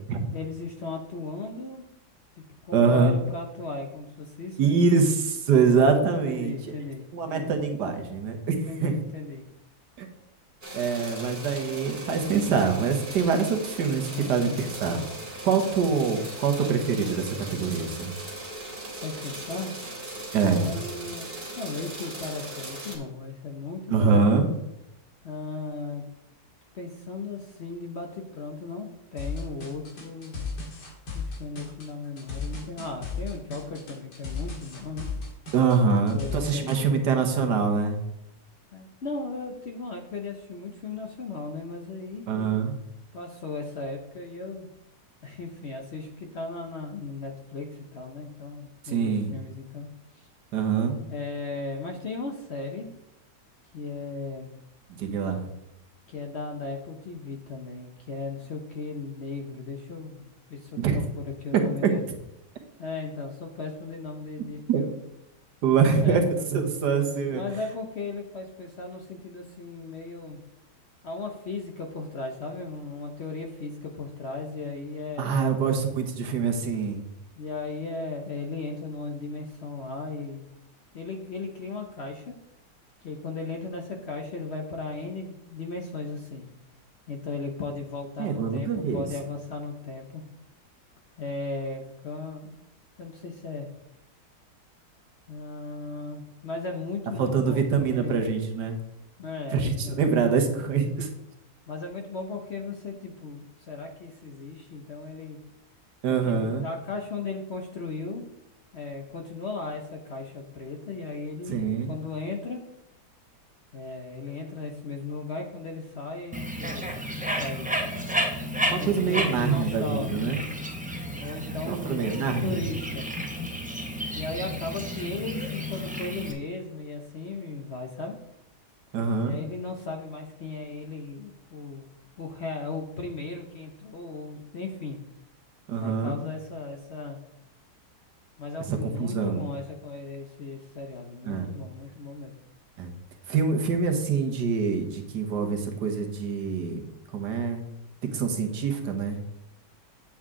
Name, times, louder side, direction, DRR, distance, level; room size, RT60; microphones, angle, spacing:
voice 1, 0.3-1.9 2.4-4.7 6.3-7.5 8.6-9.4 14.1-14.7 19.0-19.8 20.6-24.3 25.2-26.1 26.7-30.5 31.1-35.1 36.1-37.0 38.7-42.3 43.1-44.7 45.2-49.9 50.1-50.3 51.1-52.9 53.7-54.5 56.1-62.1 62.8-64.9 65.7-66.3 67.3-70.4 71.0-75.9 77.4-80.5 80.9-82.3 83.0-86.5 87.1-90.2 91.2-92.6 93.0-93.7 95.3-98.2 99.2-100.0 101.7-105.4 106.1-108.2 108.7-112.6 113.7-118.2 118.8-120.4 121.2-123.1 124.1-128.2 129.2-131.8 132.2-135.0 135.8-137.2 138.4-142.3, left 3 dB, 50° left, 3 dB, 0.9 m, -36 dB
voice 2, 2.7-3.1 4.6-6.5 7.1-9.0 10.0-10.1 10.7-15.0 15.4-18.1 20.3-20.8 23.9-24.6 35.5-38.0 42.3-42.7 48.8-49.3 50.5-51.0 55.0-55.5 60.8-61.0 61.5-62.0 64.7-64.8 65.6-67.4 75.2-77.0 88.2-89.0 97.2-98.8 99.5-101.1 106.0-106.6 111.5-111.9 118.6-120.4 121.7-122.6 128.9-129.4 135.7-136.2 138.7-139.5 141.2-141.6 142.8-142.9 143.3-146.9 147.1-147.7 148.0-149.3, right 5 dB, 75° right, 5 dB, 1.6 m, -24 dB
sound 1, 10.6-23.0, right 1 dB, 30° right, 2.0 m, -39 dB
sound 2, 29.2-36.8, left 4 dB, 75° left, 2.5 m, -35 dB
Bird, 116.3-126.3, equal, 10° right, 0.3 m, -32 dB
8.8 x 7.1 x 3.7 m, 0.84 s
omnidirectional pair, 1.9 m